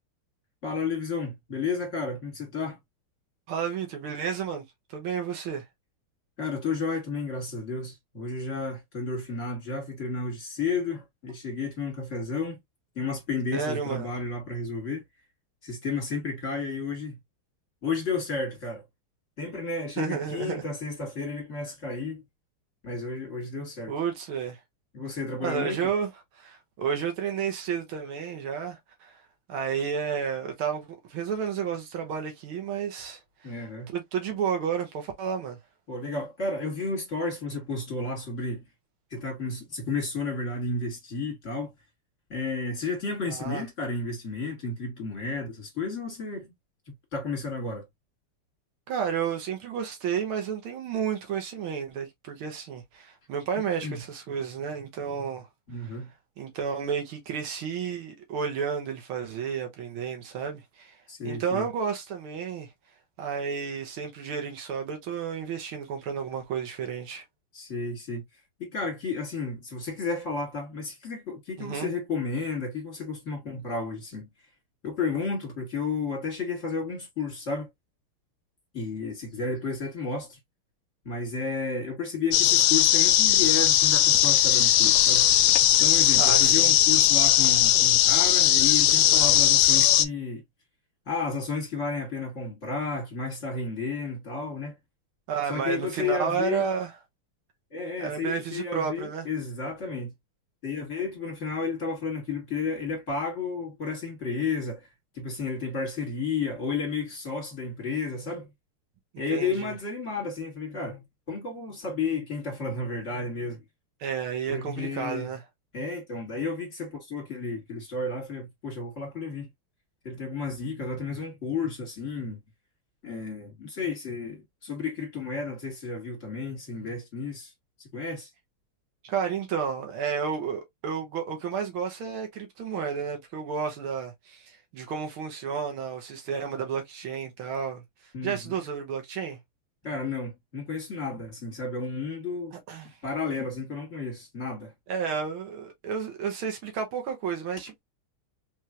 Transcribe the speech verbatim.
Fala, Levisão. Beleza, cara? Como que você tá? Fala, Vitor, beleza, mano? Tô bem, e você? Cara, eu tô joia também, graças a Deus. Hoje eu já tô endorfinado, já fui treinar hoje cedo. Aí cheguei, tomei um cafezão. Tem umas pendências de Sério, mano. trabalho lá pra resolver. O sistema sempre cai, aí hoje, hoje deu certo, cara. Sempre, né? Chega quinta, sexta-feira ele começa a cair, mas hoje, hoje deu certo. Putz, velho. E você, trabalhou Mano, hoje muito? eu, hoje eu treinei cedo também, já. Aí é, eu tava resolvendo os negócios do trabalho aqui, mas É, né? tô, tô de boa agora, pode falar, mano. Pô, legal. Cara, eu vi um stories que você postou lá sobre você tá, come- você começou, na verdade, a investir e tal. É, você já tinha Ah, conhecimento, cara, em investimento, em criptomoedas, essas coisas, ou você, tipo, tá começando agora? cara, eu sempre gostei, mas eu não tenho muito conhecimento, né? Porque assim, meu pai mexe com essas coisas, né? Então, Uhum. então eu meio que cresci olhando ele fazer, aprendendo, sabe? Sei, Então eu sei. gosto também. Aí sempre o dinheirinho que sobra eu tô investindo, comprando alguma coisa diferente. Sei, sei. E, cara, que, assim, se você quiser falar, tá? Mas o que, que, que que você Uhum. recomenda? O que que você costuma comprar hoje, assim? Eu pergunto porque eu até cheguei a fazer alguns cursos, sabe? E se quiser, depois eu até te mostro. Mas é, eu percebi que esses cursos têm muito viés, assim, da pessoa que está dando curso, sabe? Então, um exemplo, eu Ah, fazia um sim. curso lá com, com um cara, e ele sempre falava das ações que ah, as ações que valem a pena comprar, que mais está rendendo e tal, né? Ah, Só que aí mas no você ia final ver, era, é, é, era você, você benefício ia próprio, ver, né? exatamente. Você ia ver, tipo, no final ele estava falando aquilo porque ele, é- ele é pago por essa empresa, tipo assim, ele tem parceria, ou ele é meio que sócio da empresa, sabe? E aí eu dei uma Entendi. desanimada, assim, falei, cara, como que eu vou saber quem tá falando a verdade mesmo? É, aí é complicado, Porque, né? é, então, daí eu vi que você postou aquele, aquele story lá, eu falei, poxa, eu vou falar com o Levi. Ele tem algumas dicas, ou até mesmo um curso, assim, é, não sei, se, sobre criptomoeda, não sei se você já viu também, você investe nisso, você conhece? Cara, então, é, eu, eu, go- o que eu mais gosto é criptomoeda, né? Porque eu gosto da, de como funciona o sistema da blockchain e tal. Já estudou Uhum. sobre blockchain? Cara, não, não conheço nada, assim, sabe? É um mundo paralelo, assim, que eu não conheço, nada. É, eu, eu, eu sei explicar pouca coisa, mas tipo.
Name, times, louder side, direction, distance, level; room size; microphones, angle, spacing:
voice 1, 0.6-2.8 6.4-12.6 13.0-15.0 15.6-17.2 17.8-18.8 19.4-22.2 22.8-23.9 24.9-25.9 33.4-33.9 35.9-38.6 39.1-41.7 42.3-46.5 46.9-47.9 53.8-54.0 55.7-56.1 61.1-61.6 67.5-68.2 68.6-74.3 74.8-77.7 78.7-80.4 81.0-85.3 85.8-90.4 91.1-94.7 95.5-96.7 97.7-100.1 100.6-104.9 105.1-108.5 109.2-113.6 114.5-115.3 115.7-119.5 120.0-122.4 123.0-127.5 127.8-128.3 138.1-138.5 139.8-142.5 143.0-144.7, left 4 dB, 35° left, 2.2 m, -32 dB
voice 2, 3.5-5.7 13.5-14.1 20.0-20.6 23.9-24.6 25.4-26.1 26.4-29.2 29.5-33.6 33.9-35.6 43.3-43.6 48.9-55.5 55.7-56.0 56.4-61.0 61.3-62.7 63.2-67.2 71.6-71.9 86.2-86.7 95.3-96.9 98.0-99.3 109.3-109.7 114.0-115.4 129.0-137.8 138.2-139.4 142.7-142.9 144.9-147.8, right 7 dB, 75° right, 1.8 m, -31 dB
sound 1, 82.3-90.1, left 12 dB, 80° left, 1.5 m, -19 dB
4.4 x 3.0 x 2.4 m
omnidirectional pair, 2.4 m